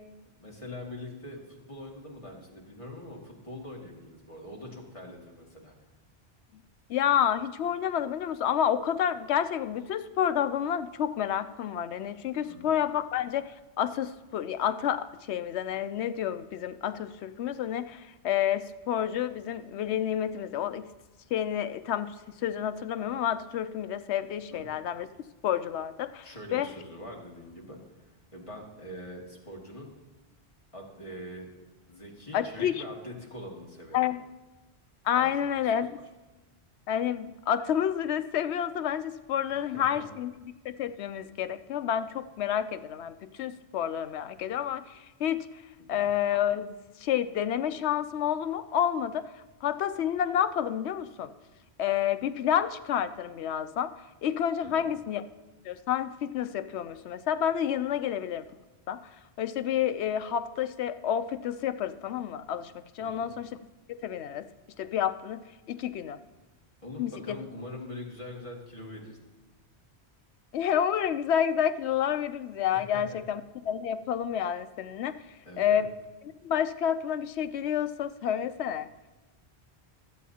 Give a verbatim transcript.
Mesela birlikte futbol oynadın mı daha önce de bilmiyorum ama futbolda oynayabiliriz bu arada. O da çok terletir mesela. Ya hiç oynamadım biliyor musun? Ama o kadar gerçekten bütün spor dallarına çok merakım var. Yani çünkü spor yapmak bence asıl spor, ata şeyimiz hani ne diyor bizim Atatürk'ümüz hani e, sporcu bizim veli nimetimiz. O şeyini tam sözünü hatırlamıyorum ama Atatürk'ün bir de sevdiği şeylerden birisi sporculardır. Şöyle bir Ve sözü var dediğim gibi. E, Ben e, sporcunun at- e, zeki, çevik ve atik atletik olanını severim. evet, aynen Atletik öyle. spor. Yani atımız bile seviyorsa bence sporların her şeyine dikkat etmemiz gerekiyor. Ben çok merak ederim. Ben bütün sporları merak ediyorum ama hiç e, şey deneme şansım oldu mu? Olmadı. Hatta seninle ne yapalım biliyor musun? E, bir plan çıkartırım birazdan. İlk önce Hı hı. hangisini yapmak istiyorsun? Sen fitness yapıyor musun mesela? Ben de yanına gelebilirim fitness'ta. İşte bir e, hafta işte o fitness'ı yaparız tamam mı? Alışmak için. Hı Ondan hı. sonra işte bisiklete bineriz. İşte bir haftanın iki günü. Olur Bisiklet. bakalım. Umarım böyle güzel güzel kilo verirsin. Ya umarım güzel güzel kilolar veririz ya. Gerçekten bu planı yapalım yani seninle. Evet, evet. Ee, senin başka aklına bir şey geliyorsa söylesene.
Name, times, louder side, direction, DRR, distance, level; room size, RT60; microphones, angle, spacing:
voice 1, 0.4-5.7 12.4-12.7 24.5-24.7 26.2-29.9 30.7-31.5 31.9-34.0 35.2-36.0 39.5-40.1 45.8-46.1 54.6-54.9 63.0-63.3 66.8-69.2 72.7-73.2 75.4-75.9, left 1 dB, 30° left, -2 dB, 2.2 m, -43 dB
voice 2, 6.9-20.8 21.3-22.1 22.4-25.1 25.4-26.3 26.5-26.7 32.3-32.8 33.9-34.2 35.0-35.9 36.9-40.3 40.6-45.5 45.9-49.3 49.6-51.3 51.8-53.9 54.2-55.2 55.6-58.5 58.9-59.0 59.4-63.5 63.9-64.5 64.8-65.4 65.7-66.2 67.0-67.4 70.5-73.4 73.7-75.1 75.6-75.9 76.4-78.9, left 9 dB, 80° left, 11 dB, 0.9 m, -29 dB
23.5 x 8.3 x 2.8 m, 1.2 s
omnidirectional pair, 1.1 m